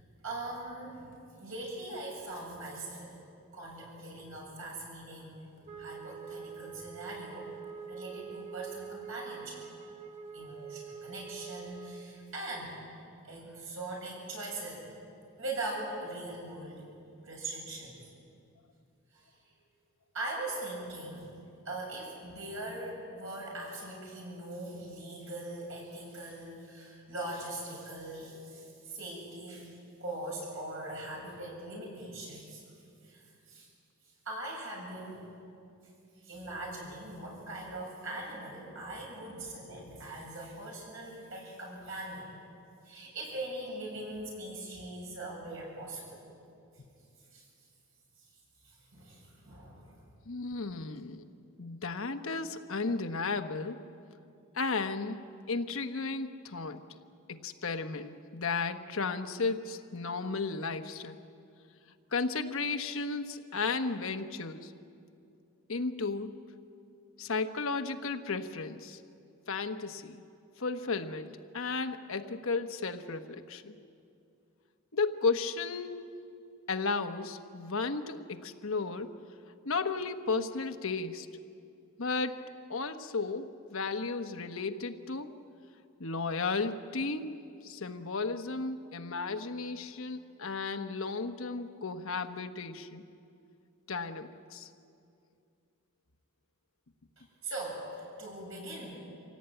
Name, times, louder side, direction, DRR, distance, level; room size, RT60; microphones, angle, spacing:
voice 1, 0.2-1.1 1.4-3.2 3.5-7.5 7.9-9.6 10.3-12.8 13.3-14.9 15.4-16.9 17.2-18.0 19.1-19.5 20.1-21.3 21.6-32.6 33.0-33.7 34.2-35.3 36.2-42.3 42.8-46.2 47.3-47.4 48.2-48.3 48.6-49.9 97.2-98.9, right 2 dB, 60° right, -2 dB, 7.9 m, -41 dB
Wind instrument woodwind instrument, 5.6-12.1, right 6 dB, 30° right, 1.0 m, -45 dB
voice 2, 50.3-51.3 51.6-53.8 54.5-55.2 55.5-56.8 57.3-61.2 62.1-64.7 65.7-66.3 67.2-69.0 69.5-70.2 70.6-73.8 74.9-76.2 76.7-79.1 79.6-81.3 82.0-82.4 82.7-85.3 86.0-93.0 93.9-94.7, left 4 dB, 65° left, 7 dB, 1.1 m, -34 dB
26.5 x 17.0 x 9.0 m, 2.5 s
head